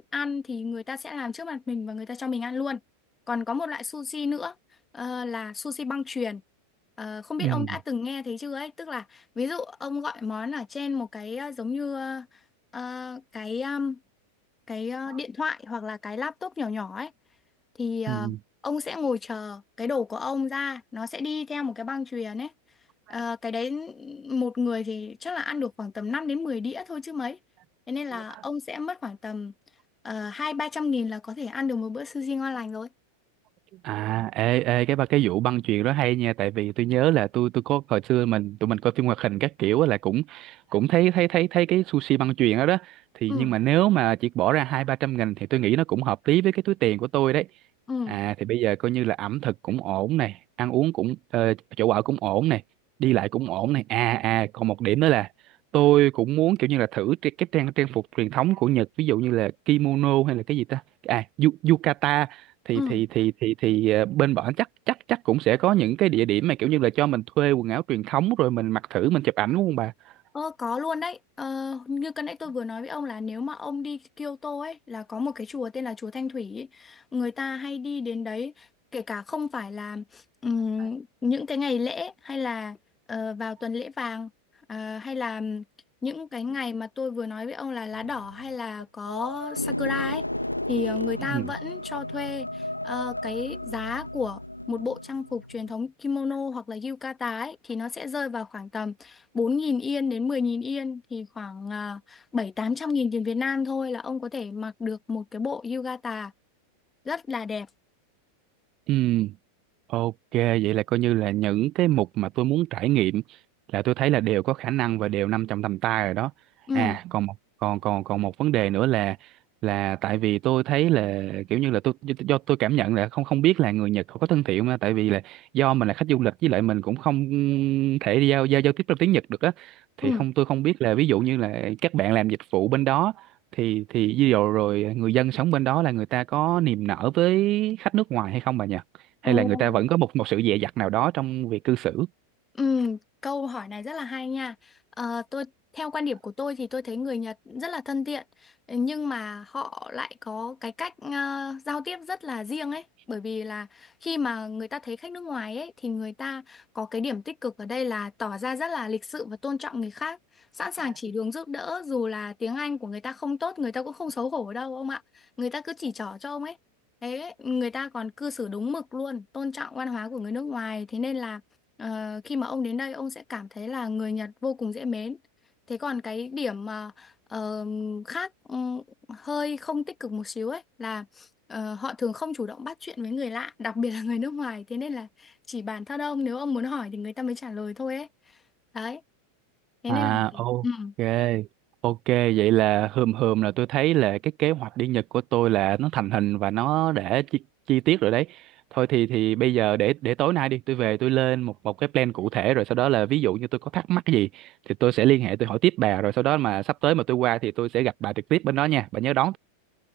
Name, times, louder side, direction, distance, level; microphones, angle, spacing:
voice 1, 0.0-2.8 3.3-4.6 4.9-6.4 7.0-12.3 12.7-14.0 14.7-17.1 17.8-18.4 18.6-22.5 23.1-27.4 27.9-29.5 30.0-32.9 43.3-43.6 47.9-48.2 62.7-63.0 70.3-82.8 83.1-84.3 84.7-85.6 86.0-90.3 90.7-94.4 94.7-106.3 107.1-107.7 116.7-117.0 130.0-130.3 139.2-139.8 142.6-160.2 160.5-166.6 167.0-171.4 171.8-175.2 175.7-188.1 188.7-189.0 189.8-190.9, left 5 dB, 15° left, 1.9 m, -31 dB
voice 2, 33.8-47.5 48.1-52.6 53.0-55.3 55.7-69.9 91.3-91.5 108.9-109.3 109.9-113.2 113.7-116.3 116.7-117.3 117.6-119.3 119.6-133.3 133.5-138.8 139.2-142.1 189.9-190.6 191.0-191.5 191.8-197.4 197.7-209.4, right 16 dB, 35° right, 0.8 m, -24 dB
sound 1, 87.9-95.7, left 1 dB, 85° left, 1.7 m, -33 dB
figure-of-eight pair, 90°, 0 cm